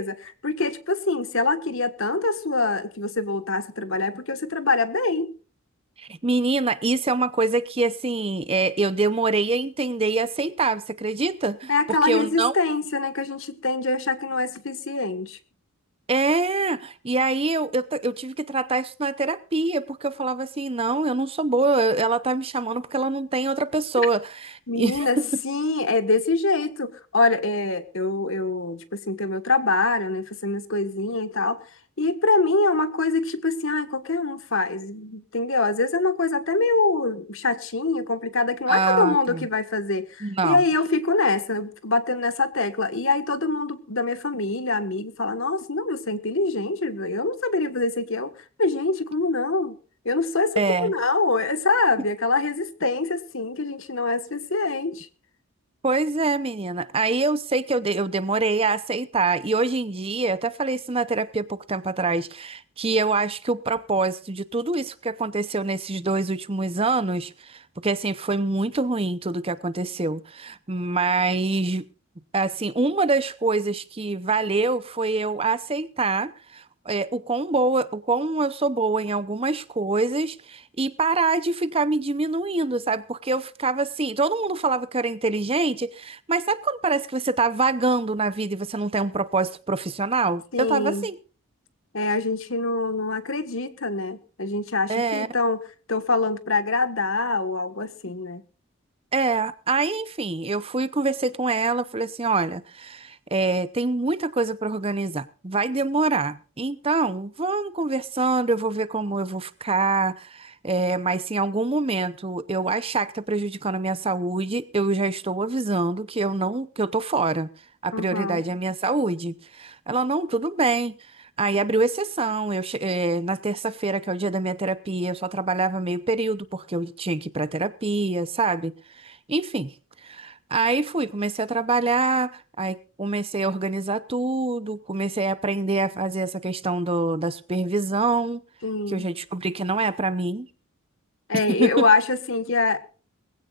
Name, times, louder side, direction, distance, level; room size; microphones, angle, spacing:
voice 1, 0.0-5.3 11.7-15.4 24.7-25.2 25.4-31.6 32.0-48.3 48.6-49.7 50.0-55.1 90.5-91.0 91.9-95.6 95.9-98.4 117.9-118.4 138.6-139.1 141.3-142.8, left 3 dB, 60° left, 1.5 m, -24 dB
voice 2, 6.0-12.5 16.1-25.3 38.7-39.5 40.2-40.6 50.6-50.9 55.8-71.8 72.3-91.1 94.9-95.3 99.1-117.5 117.8-129.7 130.0-138.4 138.9-140.5 141.3-141.9, right 3 dB, 25° right, 0.7 m, -25 dB
22.0 x 16.0 x 2.4 m
head